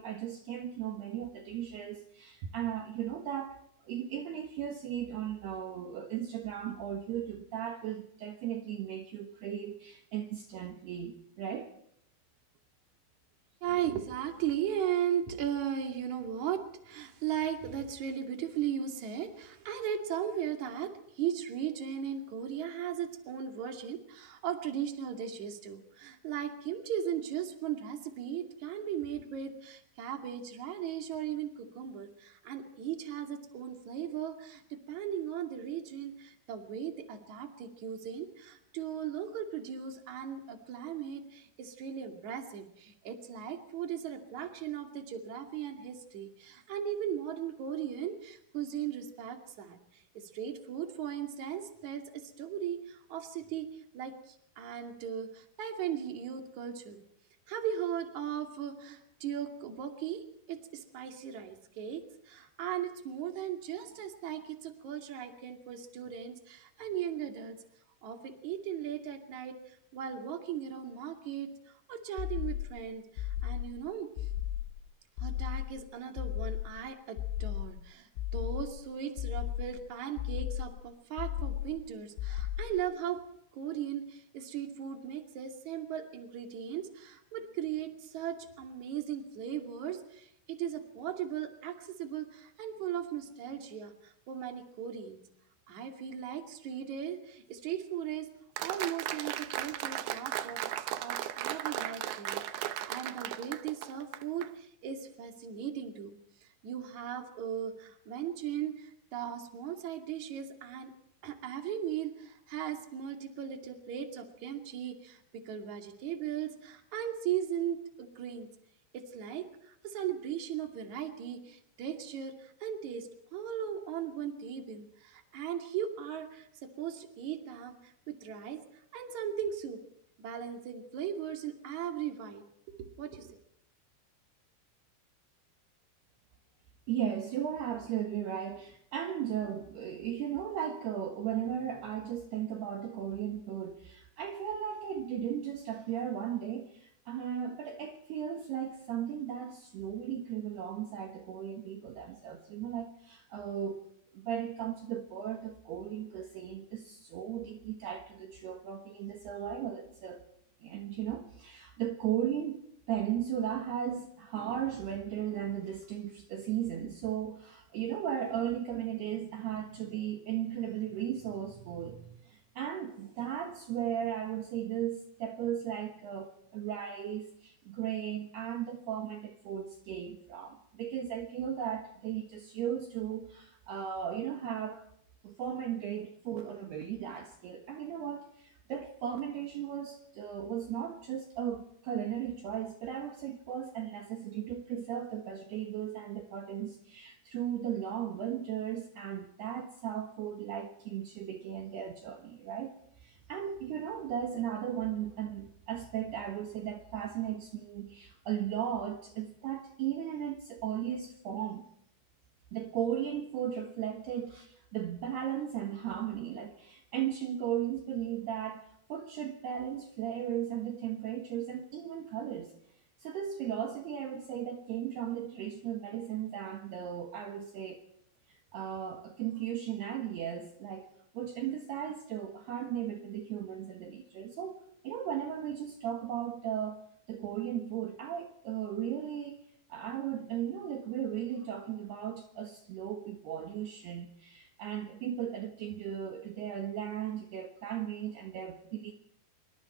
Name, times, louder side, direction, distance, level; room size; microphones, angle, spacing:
voice 1, 0.0-11.7 136.9-153.9 154.1-160.2 160.6-162.6 162.9-184.8 185.2-211.7 212.5-222.5 223.0-227.8 228.3-230.9 231.1-234.6 234.8-236.8 237.1-239.4 239.7-248.9, right 10 dB, 65° right, 3.1 m, -36 dB
voice 2, 13.6-57.0 57.5-67.6 68.0-74.3 75.2-83.2 83.5-95.2 95.7-98.3 98.6-110.9 111.2-118.5 118.9-128.6 128.9-129.8 130.2-133.4, right 9 dB, 45° right, 3.1 m, -37 dB
sound 1, 72.2-72.8 73.2-73.8 74.2-74.8 75.2-75.8 76.2-76.8 77.2-77.8 78.2-78.8 79.2-79.8 80.2-80.8 81.2-81.8 82.2-82.8, left 12 dB, 90° left, 3.8 m, -35 dB
Applause, 98.6-104.5, right 12 dB, 85° right, 2.2 m, -36 dB
26.5 x 24.5 x 4.5 m
omnidirectional pair, 5.9 m